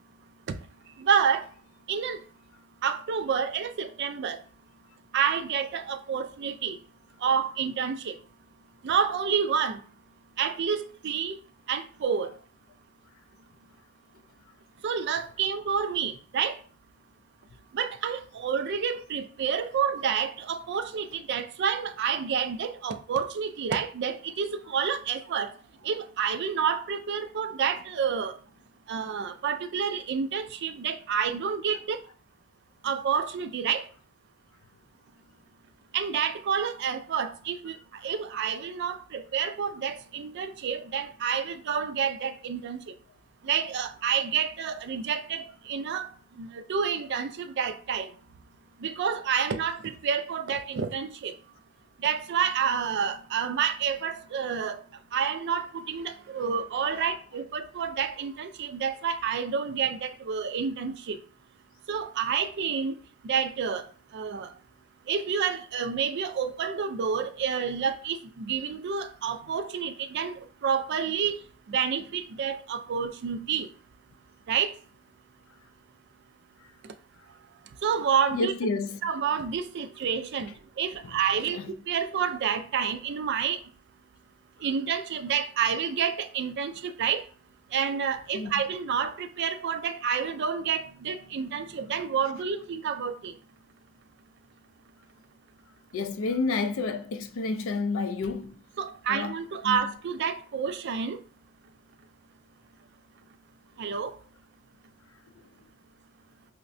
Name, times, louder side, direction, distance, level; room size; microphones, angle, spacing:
voice 1, 1.0-1.5 1.9-2.2 2.8-4.4 5.1-6.8 7.2-8.1 8.8-9.8 10.4-11.4 11.7-12.3 14.8-16.6 17.7-25.5 25.8-28.4 28.9-32.0 32.8-33.8 35.9-37.8 38.0-42.8 43.4-46.1 46.4-48.1 48.8-51.3 52.0-54.8 55.1-61.2 61.9-62.9 63.2-63.9 64.1-64.5 65.1-73.7 74.5-74.7 77.8-78.5 79.0-81.6 81.9-83.6 84.6-87.2 87.7-93.3 98.8-101.2 103.8-104.1, right 7 dB, 50° right, 0.3 m, -29 dB
voice 2, 78.3-79.0 81.0-81.1 81.5-81.7 88.3-88.5 95.9-98.5 99.1-99.3 99.6-99.9, left 3 dB, 60° left, 0.4 m, -30 dB
5.6 x 2.1 x 2.5 m
head